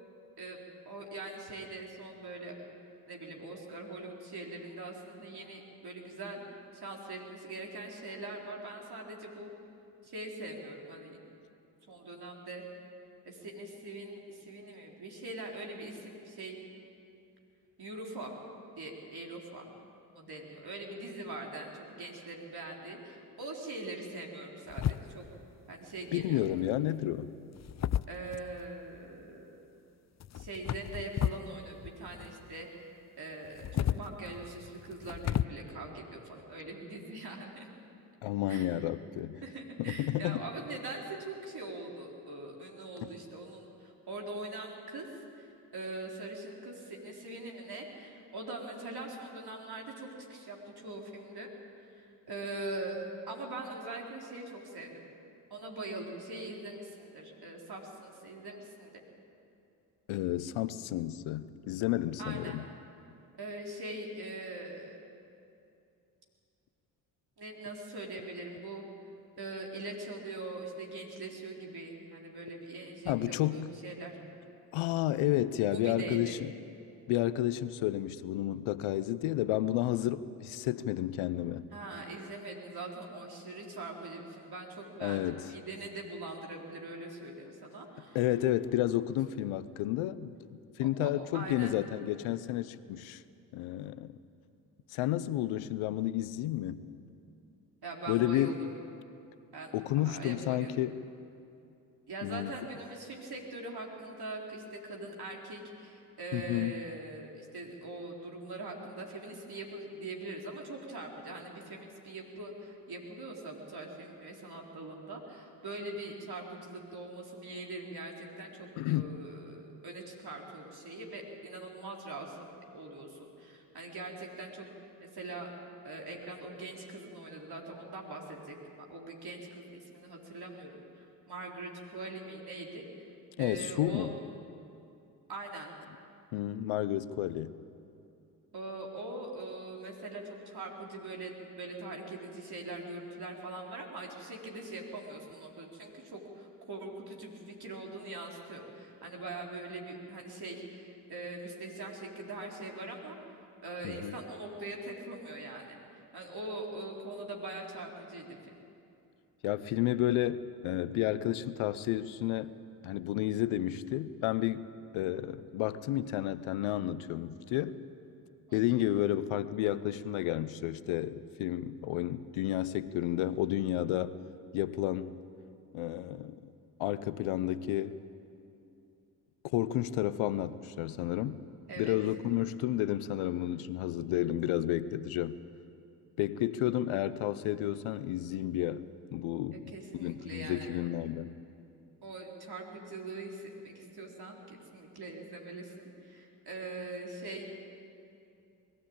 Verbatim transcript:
e, o yani şeyde son böyle ne bileyim Oscar, Hollywood şeylerinde aslında yeni böyle güzel şans verilmesi gereken şeyler var. Ben sadece bu şeyi sevmiyorum hani son dönemde e, Sydney Sweeney, Sweeney mi? Bir şeyler öyle bir isim şey Europa diye Europa modeli. Öyle bir dizi vardı yani çok gençlerin beğendiği. O şeyleri sevmiyorum sadece çok. Hani şey bilmiyorum ya nedir o? Ee, şey Zendaya falan oynuyor bir tane işte e, çok makyajlı süslü kızlar birbiriyle kavga ediyor falan öyle bir dizi yani. Aman yarabbi. Ya ama nedense çok şey oldu, ünlü oldu işte onun orada oynayan kız, e, sarışın kız Sydney Sweeney mi ne? O da mesela son dönemlerde çok çıkış yaptı çoğu filmde. E, ama ben özellikle şeyi çok sevdim. Ona bayıldım. Şeyi izlemişsindir, e, Substance'ı izlemişsindir. Ee, Substance'ı izlemedim sanırım. Aynen. Ee, şey e, ne nasıl söyleyebilirim bu e, ilaç alıyor işte gençleşiyor gibi hani böyle bir Ha bu enjekte çok olduğu şeyler. Aa evet ya Bu bir bir arkadaşım de bir arkadaşım söylemişti bunu mutlaka izle diye de ben buna hazır hissetmedim kendimi. ha izlemedim zaten o aşırı çarpıcı bir film. Ben çok beğendim. Evet. Mideni de bulandırabilir öyle söyleyeyim sana. Evet evet biraz okudum film hakkında. O, Film ta o çok yeni aynen. zaten geçen sene çıkmış. Ee, sen nasıl buldun şimdi ben bunu izleyeyim mi? Ya ben Böyle bir bayıldım. Ben okumuştum aa, ya, sanki. Ya zaten Hmm, günümüz film sektörü hakkında işte kadın erkek Hı hı. eee, işte o durumları hakkında feminist bir yapı diyebiliriz ama çok çarpıcı. Hani bir feminist bir yapı yapılıyorsa bu tarz film ve sanat dalında böyle bir çarpıcılıkta olması Miyelerin gerçekten çok eee, öne çıkartıyor bu şeyi ve inanılmaz rahatsız oluyorsun. Hani gerçekten çok mesela eee ekranda o genç kızın oynadı zaten ondan bahsedecektim. O genç kızın ismini hatırlamıyorum. Margaret Qualley mi neydi? Evet Ee, Su mu? o aynen. Hı, Margaret Qualley. Ee, o e, mesela çok çarpıcı böyle böyle tahrik edici şeyler, görüntüler falan var ama hiçbir şekilde şey yapamıyorsun orada. Çünkü çok korkutucu bir fikir olduğunu yansıtıyor. Hani bayağı böyle bir hani şey e, müstehcen şekilde her şey var ama Hı e, hı. insan o noktaya takılmıyor yani. Yani o, o konuda bayağı çarpıcıydı film. Ya filmi böyle e, bir arkadaşın tavsiyesine hani bunu izle demişti. Ben bir e, baktım internetten ne anlatıyormuş diye. Hı Dediğin hı. gibi böyle farklı bir yaklaşımla gelmişler. İşte film, oyun, dünya sektöründe, o dünyada yapılan e, arka plandaki korkunç tarafı anlatmışlar sanırım. Biraz Evet. okumuştum dedim sanırım bunun için hazır değilim. Biraz bekleteceğim. Bekletiyordum. Eğer tavsiye ediyorsan izleyeyim bir bu E, bugün kesinlikle önümüzdeki yani. günlerde. O çarpıcılığı hissetmek istiyorsan kesinlikle izlemelisin. Ee, şey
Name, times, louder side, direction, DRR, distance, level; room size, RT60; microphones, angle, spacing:
voice 1, 0.4-2.6 3.1-9.5 10.0-11.2 11.9-12.6 13.3-16.6 17.8-18.3 18.8-19.7 20.1-25.3 25.7-26.5 28.1-29.6 30.3-37.7 38.5-38.7 39.4-45.1 45.4-51.5 51.9-55.1 55.5-59.0 62.2-62.6 63.4-65.0 67.4-68.8 69.4-74.2 75.7-76.4 81.7-88.2 91.0-91.7 97.8-98.7 99.5-100.8 102.1-122.4 122.7-124.7 125.0-125.5 125.8-134.1 135.3-135.7 138.5-153.2 153.6-158.6 168.5-168.6 181.7-182.0 189.5-190.7 192.0-197.4, right 2 dB, 50° right, 0 dB, 4.1 m, -42 dB
sound 1, 24.7-25.4 26.4-26.8 27.5-28.7 30.2-31.5 31.8-32.6 33.4-35.4, left 10 dB, 35° left, 0.5 m, -33 dB
voice 2, 26.1-27.3 38.2-39.4 39.8-40.5 60.1-62.6 73.1-73.7 74.7-76.5 77.1-81.7 85.0-85.4 88.1-90.4 90.8-93.2 93.5-94.2 94.9-96.8 98.1-98.6 99.7-101.0 102.2-102.5 106.3-106.8 118.8-119.2 133.4-134.1 136.3-137.6 153.8-154.1 159.4-162.5 162.8-164.6 164.9-167.8 168.5-174.2 174.5-175.2 175.7-176.3 176.8-178.0 179.4-181.4 181.8-185.4 186.2-191.4, left 14 dB, 75° left, 16 dB, 0.7 m, -31 dB
21.0 x 14.5 x 8.8 m, 2.6 s
hypercardioid pair, 45°, 49 cm